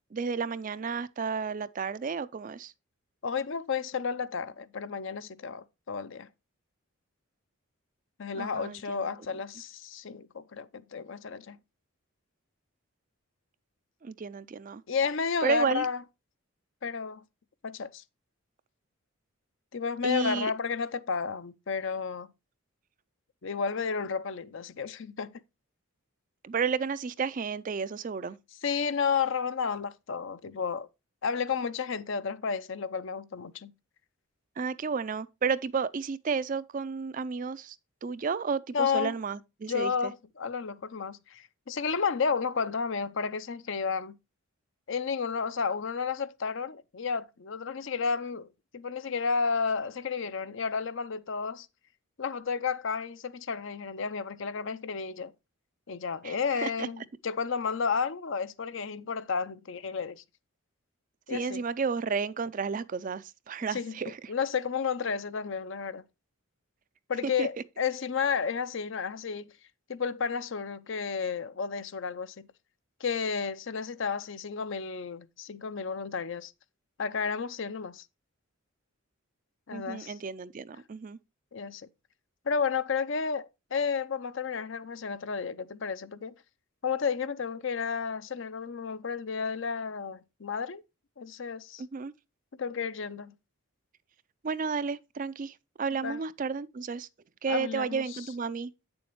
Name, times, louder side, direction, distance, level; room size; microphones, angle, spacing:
voice 1, 0.1-2.7 8.4-9.0 14.0-14.8 15.4-15.9 20.0-20.5 26.4-28.4 34.6-37.8 38.0-40.1 56.2-56.9 61.3-64.2 67.4-67.5 79.7-81.2 91.8-92.1 94.4-97.1 97.4-98.7, right 5 dB, 35° right, 0.4 m, -32 dB
voice 2, 3.2-6.3 8.2-11.6 14.9-16.0 16.8-17.2 17.6-18.0 19.7-22.3 23.4-25.4 28.6-30.9 31.2-33.7 38.7-39.2 39.7-44.2 44.9-48.5 48.7-51.7 52.2-55.3 55.9-60.2 61.3-61.6 63.7-66.1 67.1-69.5 69.9-72.5 73.0-76.5 77.0-78.0 79.7-80.1 81.5-81.9 82.5-86.3 86.8-90.8 91.2-91.8 92.6-93.3 96.0-96.2 97.5-98.2, left 5 dB, 55° left, 0.6 m, -32 dB
8.6 x 7.0 x 3.0 m
head